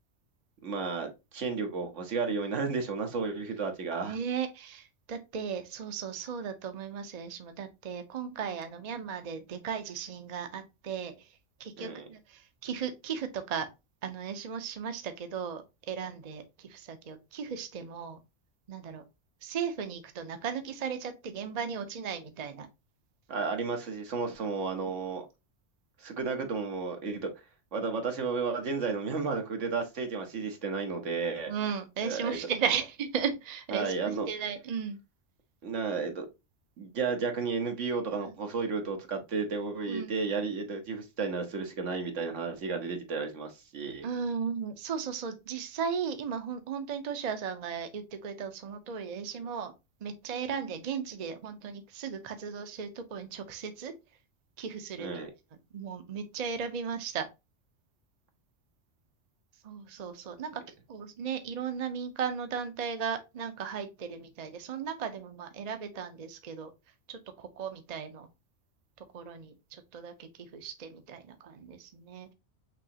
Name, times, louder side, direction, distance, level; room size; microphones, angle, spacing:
voice 1, 0.6-4.2 11.8-12.1 23.3-25.2 26.0-27.3 27.7-31.5 32.0-32.4 33.7-34.3 35.6-36.3 36.8-44.1 55.0-55.3, right 4 dB, 75° right, 1.3 m, -33 dB
voice 2, 4.1-11.1 11.6-13.7 14.0-18.2 18.7-19.0 19.4-22.7 31.5-35.0 39.9-40.1 44.0-49.7 50.0-53.9 54.6-55.2 55.7-57.3 59.6-60.6 60.9-66.7 67.1-68.3 69.1-72.3, right 6 dB, 40° right, 0.7 m, -36 dB
6.1 x 2.9 x 2.8 m
omnidirectional pair, 1.3 m